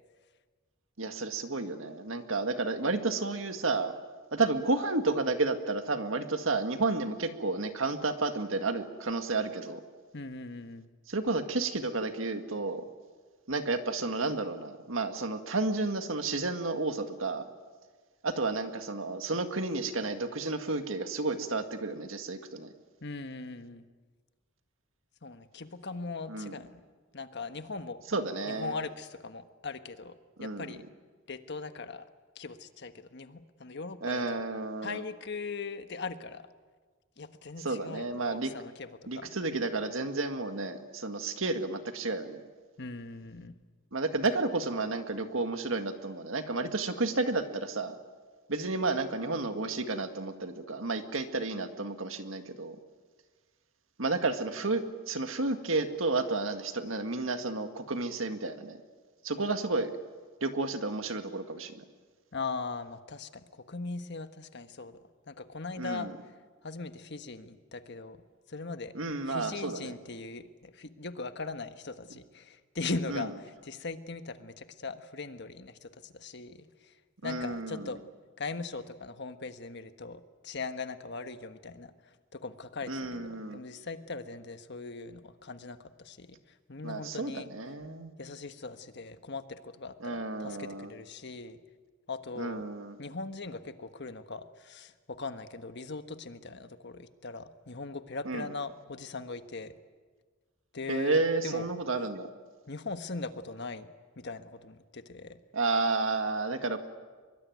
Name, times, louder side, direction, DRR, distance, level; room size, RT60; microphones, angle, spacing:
voice 1, 1.0-3.9 4.3-9.8 11.1-12.8 13.5-17.5 18.2-22.7 26.3-26.6 28.1-28.7 30.4-30.8 34.0-35.0 37.6-38.5 39.1-42.4 43.9-48.0 48.5-52.8 54.0-58.8 59.2-59.9 60.4-61.8 65.8-66.1 68.9-69.9 73.1-73.3 77.2-78.0 82.9-83.6 86.8-88.1 90.0-90.9 92.4-93.0 98.3-98.5 100.9-102.3 105.5-106.8, right 3 dB, 70° right, 7 dB, 2.0 m, -31 dB
voice 2, 10.1-10.9 23.0-23.8 25.2-26.8 27.1-28.0 28.5-30.1 30.4-30.8 31.3-32.1 32.3-34.4 34.8-36.5 37.2-38.9 39.1-39.3 42.8-43.6 62.3-65.0 65.3-66.1 66.6-68.2 68.5-68.9 69.3-76.7 77.2-78.0 78.4-81.9 82.3-86.4 86.7-87.5 88.2-91.6 92.1-92.6 93.0-99.7 100.7-101.7 102.7-103.9 104.2-105.4, left 3 dB, 60° left, 9 dB, 1.4 m, -40 dB
24.0 x 23.0 x 9.4 m, 1.5 s
head